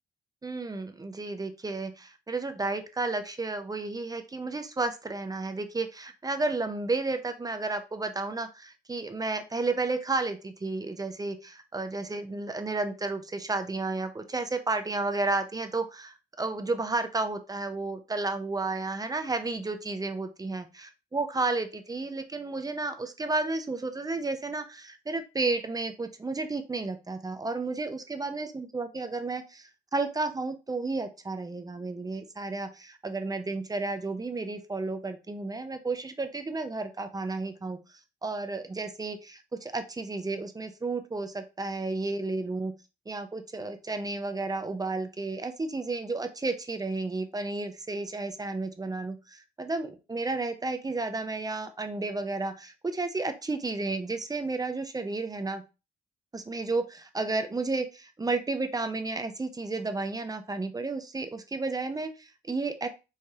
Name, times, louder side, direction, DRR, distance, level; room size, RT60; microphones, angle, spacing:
voice 1, 0.4-37.8 38.2-42.7 43.1-55.6 56.3-62.9, right 3 dB, 20° right, 8 dB, 0.6 m, -32 dB
4.7 x 3.4 x 2.8 m, 0.29 s
cardioid pair, 90°, 20 cm